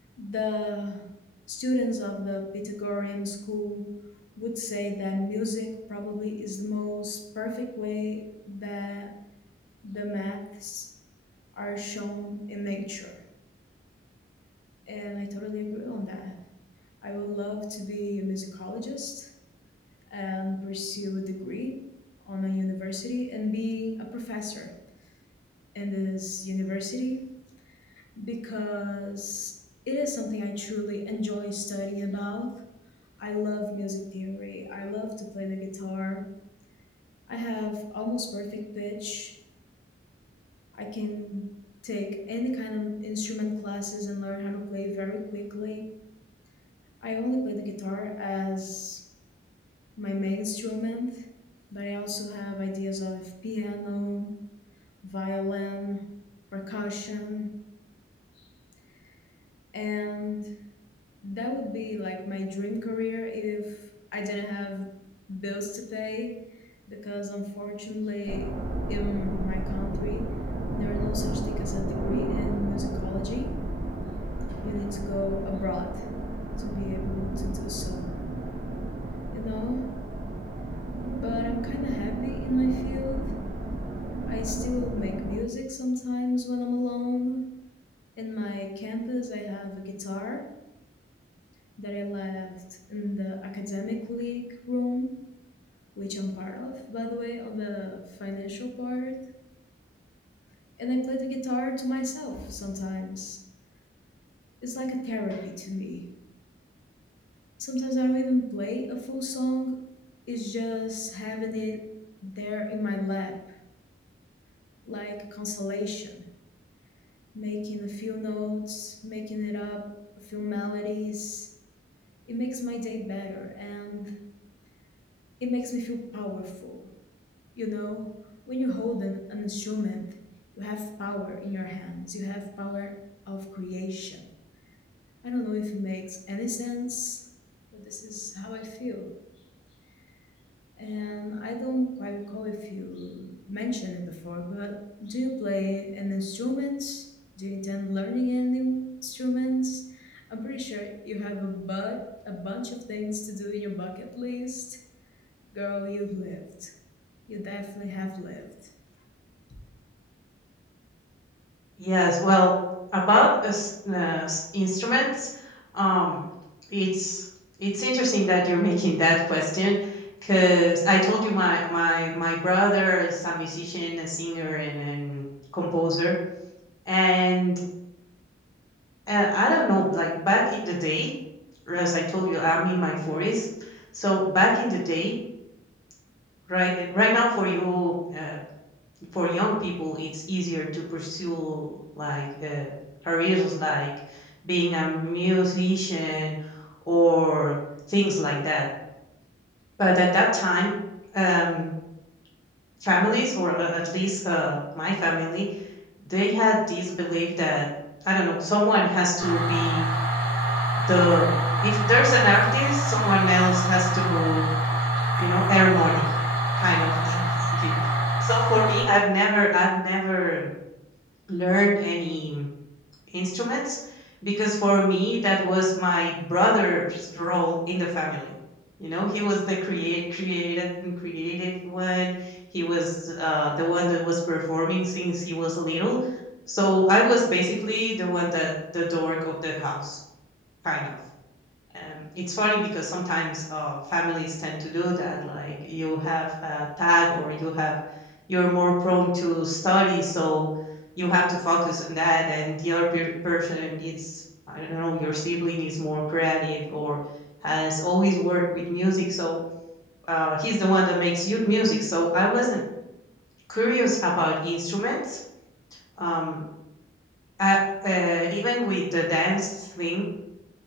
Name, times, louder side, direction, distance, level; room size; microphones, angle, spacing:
voice 1, 0.2-1.1 1.5-4.0 4.4-9.1 9.8-10.9 11.6-13.2 14.9-16.4 17.0-19.3 20.1-21.9 22.3-24.7 25.7-27.3 28.2-29.6 29.9-32.6 33.2-36.2 37.3-39.4 40.8-41.5 41.8-45.9 47.0-49.0 50.0-51.3 51.7-54.3 55.0-56.0 56.5-57.6 59.7-60.6 61.2-63.8 64.1-64.9 65.3-66.6 66.9-68.5 68.9-70.3 70.7-73.6 74.5-76.1 76.6-78.1 79.3-80.0 81.1-83.4 84.3-87.6 88.2-90.5 91.8-92.6 92.9-95.2 96.0-99.2 100.8-103.4 104.6-106.1 107.6-109.9 110.3-111.9 112.2-113.6 114.9-116.3 117.3-119.9 120.2-121.5 122.3-124.2 125.4-126.8 127.6-128.1 128.5-130.2 130.5-132.9 133.3-134.3 135.2-137.2 137.7-139.1 140.8-154.8 155.5-156.7 157.3-158.5, left 2 dB, 80° left, 0.4 m, -32 dB
sound 1, 68.3-85.4, right 1 dB, 40° right, 0.3 m, -32 dB
voice 2, 161.8-162.5 162.9-166.2 166.7-167.3 167.6-175.3 175.5-176.2 176.9-177.6 179.1-181.1 181.7-185.2 186.5-188.4 189.1-192.7 193.0-197.5 197.9-198.7 199.8-200.7 201.1-201.7 202.8-205.7 206.1-207.7 208.0-209.9 210.8-211.3 211.6-214.4 215.2-216.1 216.6-217.7 218.2-220.5 221.3-222.5 223.1-223.9 224.2-228.3 228.8-236.1 236.5-240.0 240.6-241.0 241.7-247.8 248.3-250.5 251.0-254.2 254.5-257.0 257.4-259.4 260.1-262.6 263.5-265.2 266.0-266.4 267.4-270.0, equal, 20° left, 0.6 m, -24 dB
sound 2, 209.2-218.8, right 1 dB, 65° right, 1.3 m, -25 dB
2.7 x 2.1 x 3.6 m
head